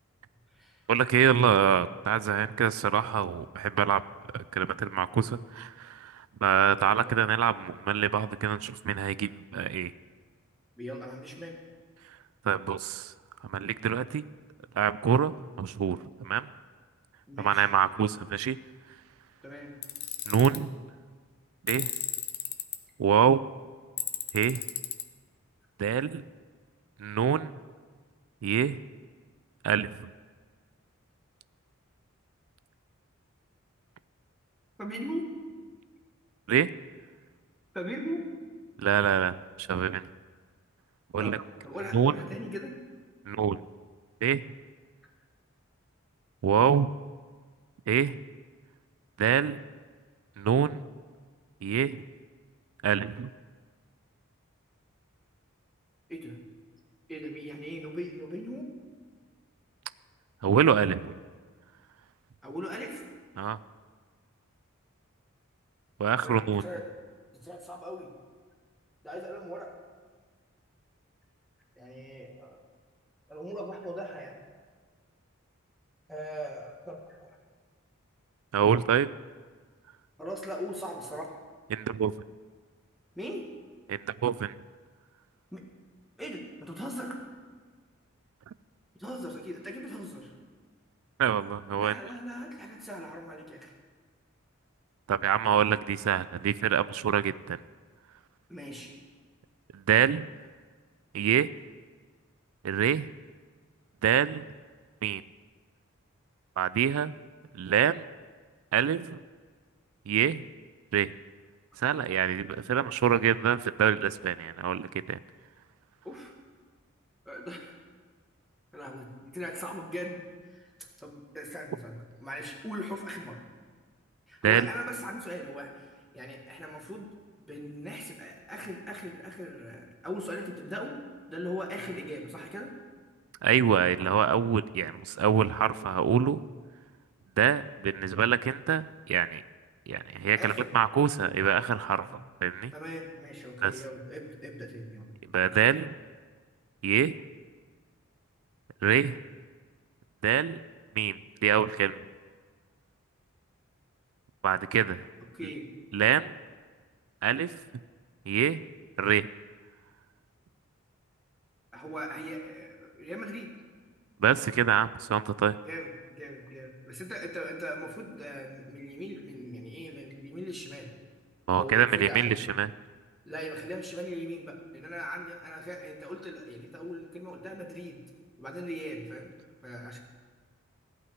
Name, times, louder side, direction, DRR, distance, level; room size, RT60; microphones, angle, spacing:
voice 1, 0.9-4.0 4.3-9.9 12.5-13.1 13.4-14.2 14.8-16.0 16.2-16.5 17.4-18.6 20.3-20.7 21.7-21.9 23.0-23.5 24.3-24.6 25.8-26.2 27.0-27.5 28.4-28.8 29.6-30.1 36.5-36.7 38.8-40.0 41.1-41.4 41.9-42.1 43.3-43.6 44.2-44.4 46.4-46.9 47.9-48.2 49.2-49.6 50.4-50.8 51.6-52.0 52.8-53.3 60.4-61.1 63.4-63.6 66.0-66.6 78.5-79.1 81.7-82.1 83.9-84.5 91.2-92.0 95.1-97.6 99.7-100.3 101.1-101.5 102.6-103.1 104.0-104.4 105.0-105.2 106.6-107.1 107.6-108.0 108.7-109.2 110.1-110.4 110.9-111.1 111.8-115.2 124.4-124.7 133.4-136.4 137.4-139.4 139.9-142.7 143.6-143.7 145.3-145.9 146.8-147.2 148.8-149.2 150.2-150.6 151.0-152.0 154.4-155.0 155.9-156.3 157.2-157.5 158.3-158.6 159.0-159.3 164.2-165.6 171.5-172.7, right 9 dB, 85° right, 16 dB, 0.3 m, -25 dB
voice 2, 10.8-11.6 17.3-17.7 19.4-19.8 34.8-35.3 37.7-38.2 41.2-42.8 56.1-56.4 57.1-58.7 62.4-63.0 66.2-66.9 67.3-68.1 69.0-69.8 71.8-72.6 73.3-74.4 76.1-77.3 80.2-81.4 83.2-83.5 85.5-85.6 86.2-87.2 89.0-90.3 91.8-93.7 98.5-98.9 116.0-116.3 117.3-117.7 118.7-120.2 120.5-120.7 121.0-123.4 124.3-127.1 127.5-132.7 140.4-140.7 142.0-142.2 142.7-145.1 145.4-145.6 155.3-155.7 161.7-163.5 165.6-170.9 171.5-172.5 173.3-178.0 178.4-179.3 179.6-180.0, equal, ahead, -1 dB, 1.7 m, -40 dB
Tools, 19.8-20.6 21.7-22.8 24.0-25.0, left 12 dB, 50° left, 0.7 m, -34 dB
16.0 x 5.8 x 9.2 m, 1.5 s
head